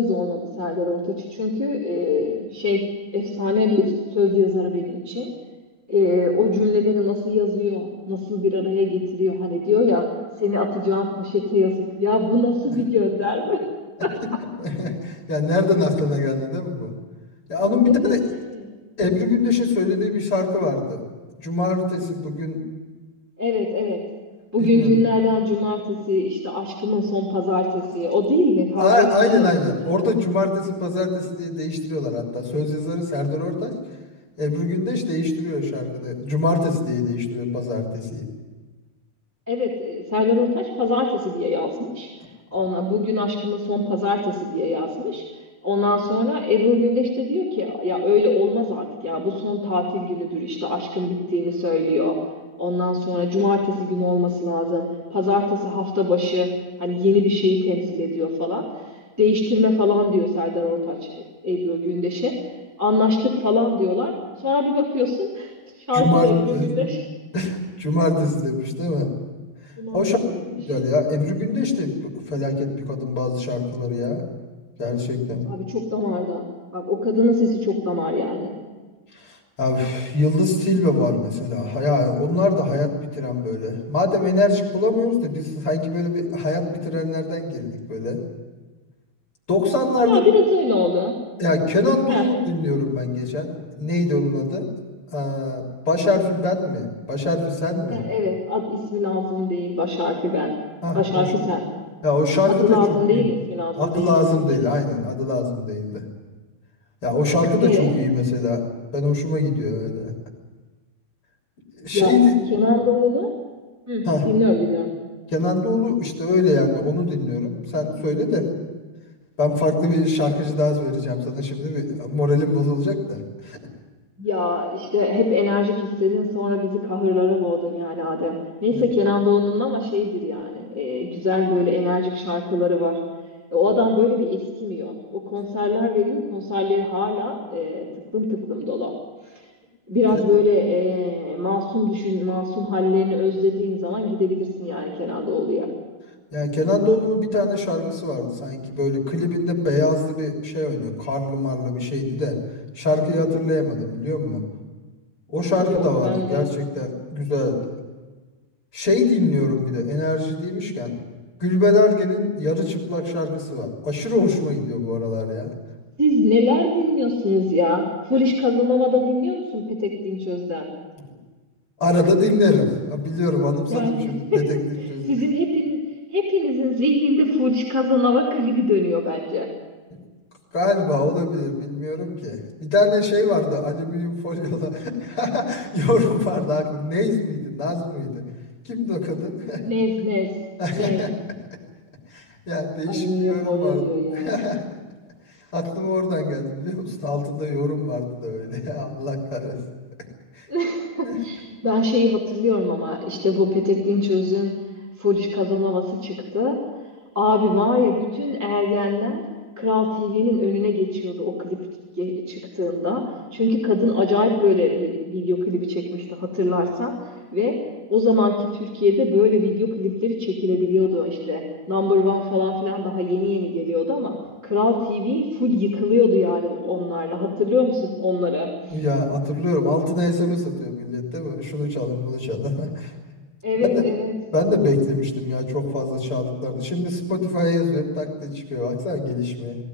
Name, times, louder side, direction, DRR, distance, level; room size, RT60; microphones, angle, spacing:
voice 1, 0.0-2.8 3.1-5.3 5.9-10.1 10.4-13.6 14.0-14.1 17.8-18.1 18.5-18.7 23.4-24.0 24.5-29.5 39.5-42.1 42.5-45.2 45.6-52.2 52.6-56.5 56.8-58.6 59.2-62.3 62.8-65.5 65.9-67.0 69.8-70.0 70.4-70.5 75.5-78.5 90.0-91.2 92.1-92.3 97.9-100.5 100.9-101.6 102.5-104.4 107.6-107.9 111.9-112.2 112.5-113.3 113.9-114.9 124.2-133.0 133.5-137.9 138.1-138.9 139.9-145.7 155.6-156.5 166.0-170.7 173.7-174.4 175.0-175.8 176.1-179.5 189.7-190.3 190.7-191.0 192.9-194.4 200.5-204.5 205.0-206.6 207.1-209.2 209.6-211.6 212.0-216.9 217.3-217.6 217.9-224.2 224.4-228.5 233.4-234.1, left 3 dB, 5° right, -2 dB, 2.6 m, -22 dB
voice 2, 14.6-16.9 17.5-18.2 19.0-21.0 21.4-22.6 24.6-25.0 28.8-33.7 34.4-38.2 65.9-66.9 67.3-69.1 69.9-70.2 70.4-71.9 72.3-74.2 74.8-75.4 79.2-88.2 89.5-90.2 91.4-94.6 95.1-98.0 100.8-101.2 102.0-103.2 103.8-106.0 107.0-110.1 111.7-112.3 114.1-114.2 115.3-118.5 119.4-123.6 128.7-128.8 140.1-140.2 146.3-152.4 152.8-154.4 155.3-157.6 158.7-160.9 161.4-165.5 171.8-175.1 180.5-188.2 188.7-189.6 190.6-191.1 192.1-193.8 194.1-194.7 195.5-199.6 200.4-200.5 201.0-201.2 228.7-232.9 233.6-233.8 234.3-239.6, left 3 dB, 30° left, -2 dB, 3.7 m, -23 dB
21.0 x 17.5 x 9.6 m, 1.3 s
omnidirectional pair, 5.8 m